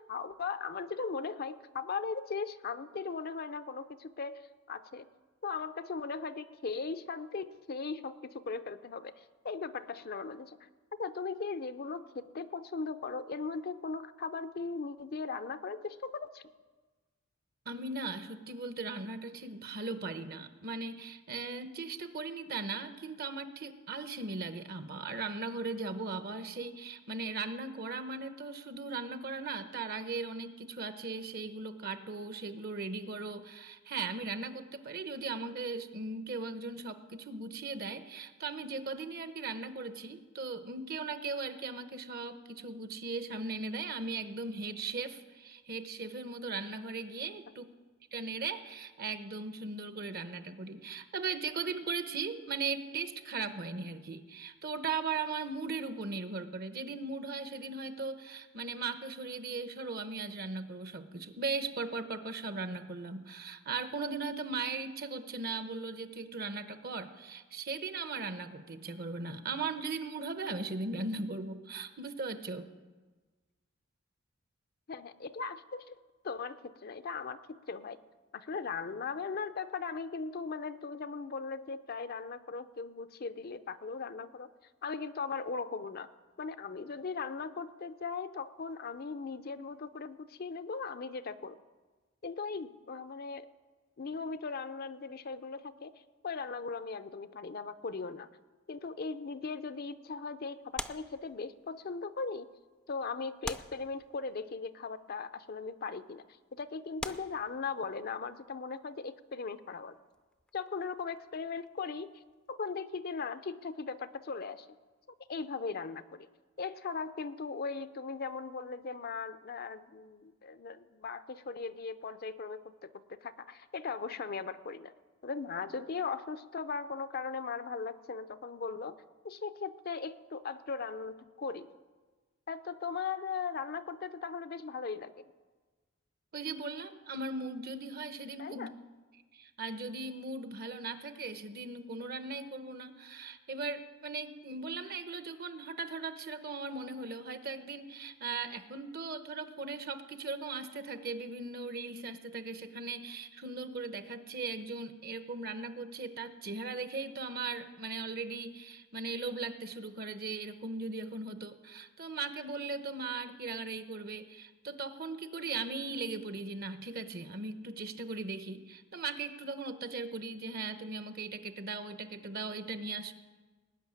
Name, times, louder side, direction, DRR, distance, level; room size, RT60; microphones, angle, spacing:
voice 1, 0.0-4.4 4.7-5.1 5.4-10.7 11.0-16.4 74.9-76.0 76.2-78.0 78.3-84.5 84.8-86.1 86.4-91.6 92.2-93.5 94.0-95.9 96.2-98.3 98.7-102.5 102.9-106.2 106.5-110.0 110.5-112.1 112.5-114.7 115.3-116.3 116.6-124.9 125.2-129.0 129.2-131.7 132.5-135.2 138.4-138.7, left 5 dB, 50° left, 12 dB, 0.6 m, -38 dB
voice 2, 17.7-47.7 48.1-72.7 136.3-138.7 139.3-173.1, right 4 dB, 50° right, 10 dB, 1.0 m, -38 dB
sound 1, 100.7-101.8 102.6-102.7 103.4-104.5 105.5-105.7 106.3-106.4 107.0-108.2 110.1-111.9 112.1-112.4, left 1 dB, 5° left, 0.5 m, -44 dB
19.0 x 6.5 x 9.8 m, 1.3 s
head